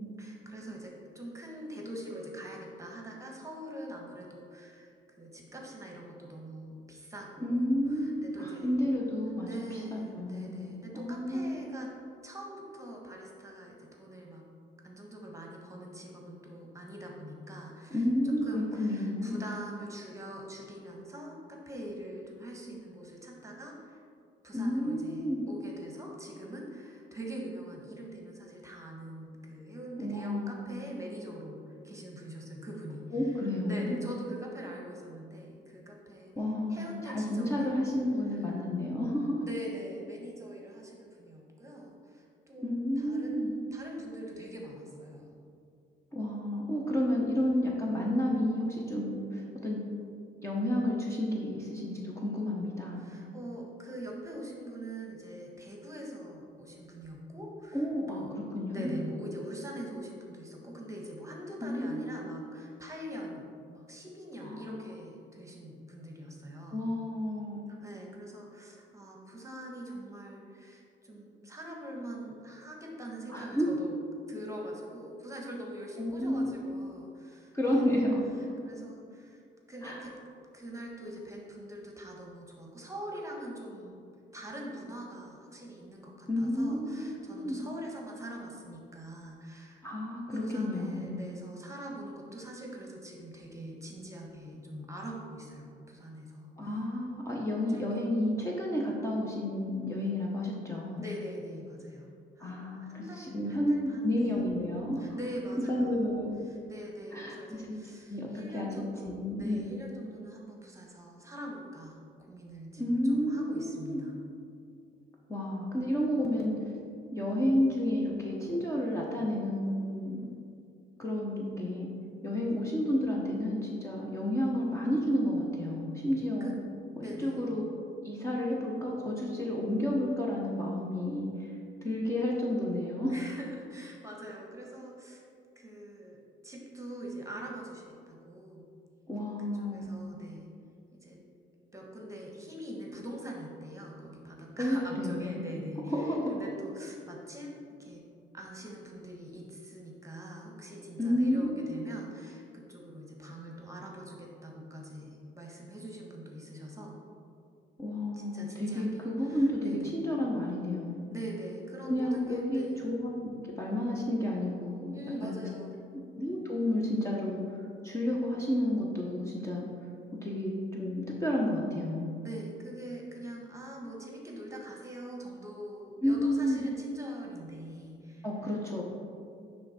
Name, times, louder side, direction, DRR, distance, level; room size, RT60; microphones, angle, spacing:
voice 1, 0.2-8.7 9.4-11.9 12.2-14.4 14.8-24.0 24.4-33.4 33.6-36.3 36.7-37.7 38.3-38.4 39.4-45.4 53.0-58.3 58.7-66.8 67.7-73.9 74.3-78.0 78.4-79.4 79.7-80.1 80.5-84.0 84.3-89.8 90.3-96.9 97.7-97.8 101.0-104.4 105.0-106.0 106.4-114.2 126.4-126.5 127.0-127.5 133.1-135.3 135.5-138.7 139.4-140.5 140.9-141.2 141.7-148.0 148.3-157.0 158.1-160.0 161.1-162.9 164.9-165.8 172.2-178.5, right 1 dB, 15° right, -1 dB, 1.3 m, -44 dB
voice 2, 7.4-10.7 10.9-11.7 17.9-19.4 24.5-25.5 30.0-30.8 33.1-34.0 36.4-39.4 42.6-43.5 46.1-49.8 50.4-53.0 57.7-59.0 61.6-62.3 64.4-64.8 66.7-67.6 73.3-73.7 76.0-76.5 77.5-78.2 79.8-80.0 86.3-87.6 89.8-91.2 96.6-101.1 102.4-105.2 105.7-106.3 107.1-107.8 108.1-109.6 112.8-114.0 115.3-116.7 117.1-120.3 121.0-121.9 122.2-126.5 127.0-127.6 128.0-131.5 131.8-133.1 139.1-139.9 144.6-145.5 145.9-146.3 151.0-151.9 157.8-161.1 161.9-165.0 165.2-165.4 166.1-169.7 170.2-172.1 176.0-176.6 178.2-178.8, left 1 dB, 15° left, -3 dB, 1.0 m, -31 dB
9.6 x 3.4 x 4.3 m, 2.4 s
cardioid pair, 90°, 20 cm